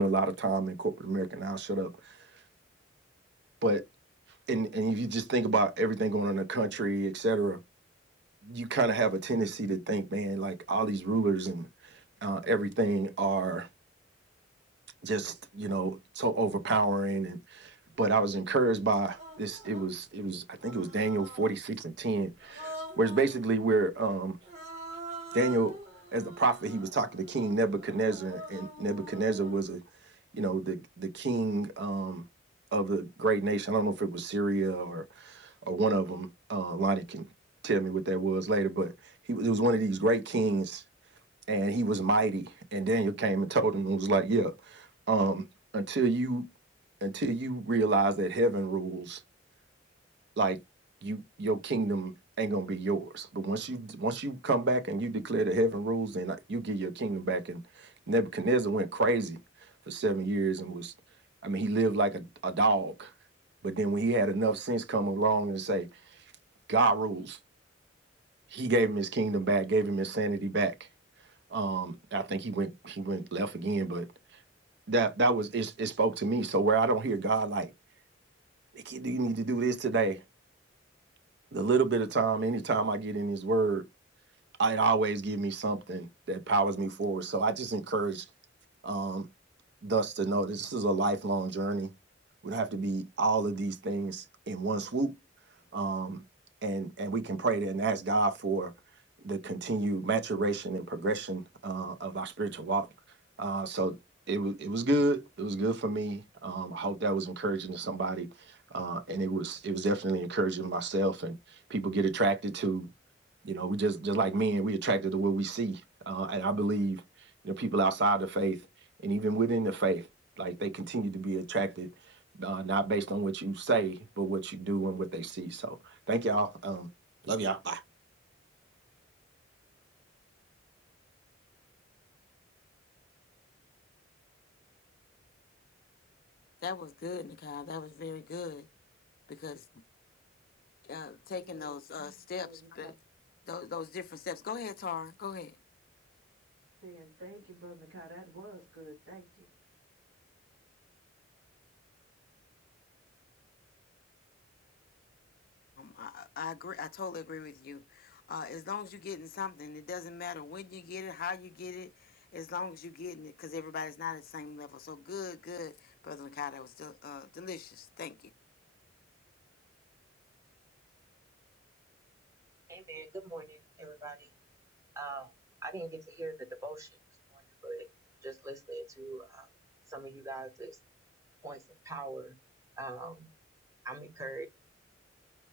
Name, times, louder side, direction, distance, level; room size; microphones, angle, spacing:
voice 1, 0.0-2.3 3.6-3.8 4.5-7.6 8.4-13.7 15.0-24.4 25.3-25.8 26.1-29.8 30.3-32.2 32.7-37.2 37.6-38.9 39.3-40.8 41.5-45.5 45.7-46.5 47.0-49.2 50.4-50.6 51.0-59.4 59.9-60.9 61.4-63.1 63.6-65.9 66.7-67.4 68.5-70.9 71.5-74.1 74.9-77.7 78.7-80.2 81.5-83.9 84.6-88.3 88.8-89.3 89.8-91.9 92.4-95.1 95.7-96.2 96.6-98.7 99.2-102.9 103.4-104.0 104.3-112.9 113.4-115.8 116.1-117.0 117.4-118.6 119.0-120.1 120.4-121.9 122.4-126.9 127.2-127.8, right 3 dB, 65° right, 0.6 m, -29 dB
Human voice, 17.9-18.1 19.1-20.0 20.6-21.7 22.4-23.5 24.4-29.7, right 2 dB, 40° right, 1.2 m, -45 dB
voice 2, 136.6-138.7 139.3-139.6 140.8-142.9 143.5-145.6 155.8-168.3, left 5 dB, 50° left, 0.4 m, -40 dB
voice 3, 141.4-142.1 142.4-142.9 146.8-149.5, right 1 dB, 85° right, 2.2 m, -50 dB
voice 4, 172.7-174.3 175.0-175.3 175.6-176.3 176.6-176.9 177.3-177.9 178.2-179.5 179.9-180.8 181.4-182.4 182.8-183.3 183.8-184.5, right 2 dB, 15° right, 0.8 m, -42 dB
4.5 x 2.1 x 3.1 m
head